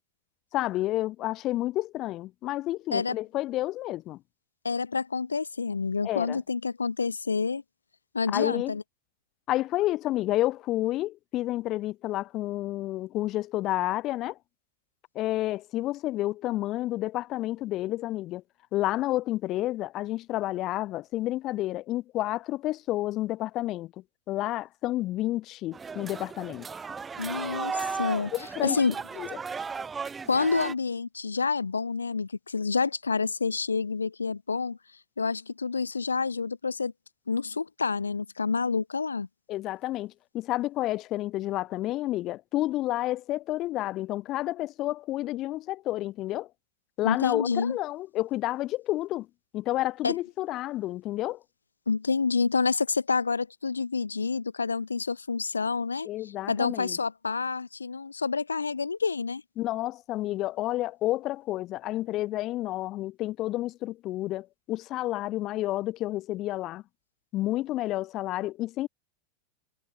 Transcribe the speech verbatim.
Sabe, eu achei muito estranho, mas enfim, eu Era falei: "Foi Deus mesmo". era pra acontecer, amiga. Quando Era. tem que acontecer, não adianta, Aí né. aí foi isso, amiga. Aí eu fui, fiz a entrevista lá com com o gestor da área, né. Eh, se você vê o tamanho do departamento deles, amiga, lá na outra empresa, a gente trabalhava, sem brincadeira, em quatro pessoas no departamento. Lá são vinte no departamento. Nossa, Outra assim, estrutura. quando o ambiente já é bom, né, amiga, que já de cara você chega e vê que é bom, eu acho que tudo isso já ajuda pra você não surtar, né, não ficar maluca lá. Exatamente. E sabe qual é a diferença de lá também, amiga? Tudo lá é setorizado, então cada pessoa cuida de um setor, entendeu? Lá na outra Entendi. não, eu cuidava de tudo, então era tudo É misturado, entendeu? Entendi. Então nessa que você tá agora é tudo dividido, cada um tem sua função, né, cada um faz Exatamente. sua parte, não sobrecarrega ninguém, né? Nossa, amiga, olha, outra coisa, a empresa é enorme, tem toda uma estrutura, o salário maior do que eu recebia lá, muito melhor o salário e sem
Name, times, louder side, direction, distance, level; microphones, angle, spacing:
voice 1, 0.5-4.2 6.0-6.4 8.3-8.8 9.5-14.4 15.1-18.4 18.7-23.9 24.3-26.7 28.3-28.8 29.2-29.3 39.5-46.5 47.0-49.3 49.5-51.4 56.0-57.0 59.6-66.8 67.3-68.9, left 16 dB, 35° left, 2.7 m, -30 dB
voice 2, 4.6-7.6 8.1-8.8 27.2-28.3 28.6-28.9 30.3-34.8 35.2-36.9 37.3-39.3 47.0-47.8 50.0-50.2 51.9-56.1 56.5-59.4, left 4 dB, 75° left, 1.5 m, -28 dB
sound 1, 25.7-30.7, right 5 dB, 15° right, 3.9 m, -35 dB
figure-of-eight pair, 90°, 0 cm